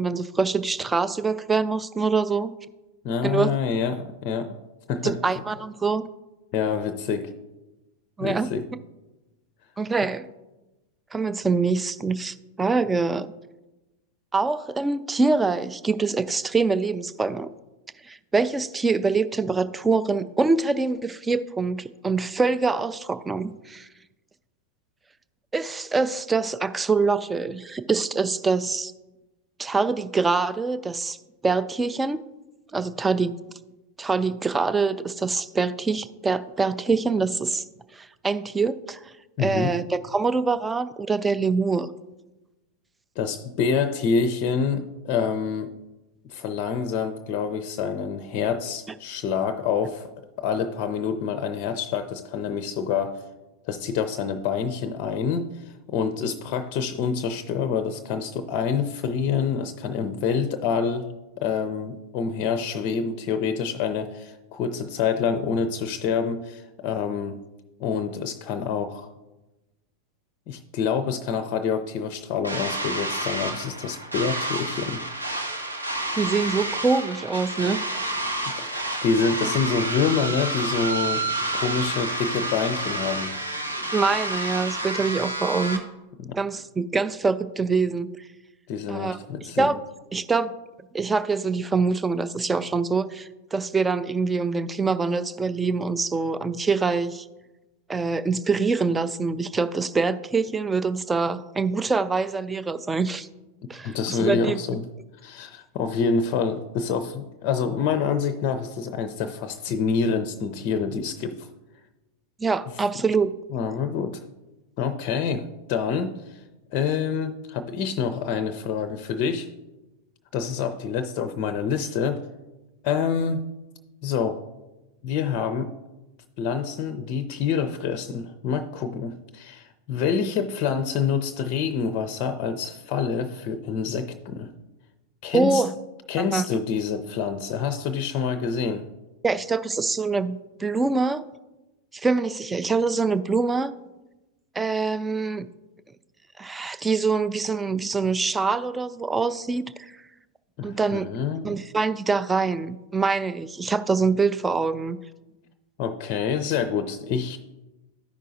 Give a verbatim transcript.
Wenn so Frösche die Straße überqueren mussten oder so. Ah, ja, ja. Mit den Eimern und so. Ja, witzig. Ja. Witzig. Okay. Kommen wir zur nächsten Frage. Auch im Tierreich gibt es extreme Lebensräume. Welches Tier überlebt Temperaturen unter dem Gefrierpunkt und völlige Austrocknung? Ist es das Axolotl? Ist es das Tardigrade, das Bärtierchen? Also Tardi, Tardigrade ist das Bärtierchen, Bär, Bärtierchen, das ist ein Tier. Mhm. Äh, der Komodowaran oder der Lemur? Das Bärtierchen ähm, verlangsamt, glaube ich, seinen Herzschlag auf alle paar Minuten mal einen Herzschlag. Das kann nämlich sogar, das zieht auch seine Beinchen ein und ist praktisch unzerstörbar. Das kannst du einfrieren, es kann im Weltall ähm, umherschweben, theoretisch eine kurze Zeit lang, ohne zu sterben. Ähm, und es kann auch, ich glaube, es kann auch radioaktive Strahlung ausgesetzt sein, aber es ist das Bärtierchen. Die sehen so komisch aus, ne? Die sind, das sind so Würmer, ne, die so komische, dicke Beinchen haben. Meine, ja, das Bild habe ich auch vor Augen. Ja. Ganz, ganz verrückte Wesen. Die sind äh, ich glaube, ich, glaub, ich habe ja so die Vermutung, das ist ja auch schon so, dass wir dann irgendwie, um den Klimawandel zu überleben, uns so am Tierreich äh, inspirieren lassen. Und ich glaube, das Bärtierchen wird uns da ein guter, weiser Lehrer sein. Das will ich auch so. Auf jeden Fall. Ist auch, also meiner Ansicht nach ist das eins der faszinierendsten Tiere, die es gibt. Ja, absolut. Aber gut. Okay, dann ähm, habe ich noch eine Frage für dich. Das ist auch die letzte auf meiner Liste. Ähm, so, wir haben Pflanzen, die Tiere fressen. Mal gucken. Welche Pflanze nutzt Regenwasser als Falle für Insekten? Kennst, oh, kennst du diese Pflanze? Hast du die schon mal gesehen? Ja, ich glaube, das ist so eine Blume. Ich bin mir nicht sicher. Ich glaube, das ist so eine Blume, ähm, die so wie, so ein, wie so eine Schale oder so aussieht. Und dann, mhm. dann fallen die da rein, meine ich. Ich habe da so ein Bild vor Augen. Okay, sehr gut. Ich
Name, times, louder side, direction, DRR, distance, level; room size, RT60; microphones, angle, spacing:
voice 1, 0.0-2.5 3.2-3.5 5.0-6.0 8.2-8.5 9.8-10.3 11.1-13.3 14.3-17.5 18.1-23.9 25.5-28.9 29.6-31.2 31.4-32.2 32.7-33.4 34.0-37.6 37.9-39.1 39.4-41.9 76.2-77.8 83.9-85.8 86.4-88.1 88.9-89.2 89.6-89.8 90.1-90.5 90.9-97.2 97.9-103.3 103.7-104.6 112.4-113.3 135.3-135.7 136.2-136.4 139.2-141.2 141.9-143.7 144.6-145.4 146.4-150.0 150.6-151.1 151.4-155.0, right 4 dB, 10° right, 13 dB, 0.4 m, -24 dB
voice 2, 3.0-4.6 4.9-5.1 6.5-7.3 8.2-8.7 39.4-39.7 43.2-45.7 46.3-50.1 50.4-53.2 53.6-61.1 61.4-67.4 67.8-69.1 70.5-75.0 78.6-83.3 88.7-89.7 103.8-104.8 105.2-111.5 113.5-114.2 114.8-116.4 116.7-119.5 120.3-122.2 122.8-123.4 124.0-124.4 125.0-125.7 126.4-134.5 135.2-135.6 136.1-138.9 150.6-151.5 155.8-157.4, left 6 dB, 40° left, 9 dB, 0.5 m, -27 dB
sound 1, 72.4-85.8, right 1 dB, 85° right, 1.0 m, -29 dB
13.5 x 5.5 x 2.6 m, 1.0 s
figure-of-eight pair, 90°, 0 cm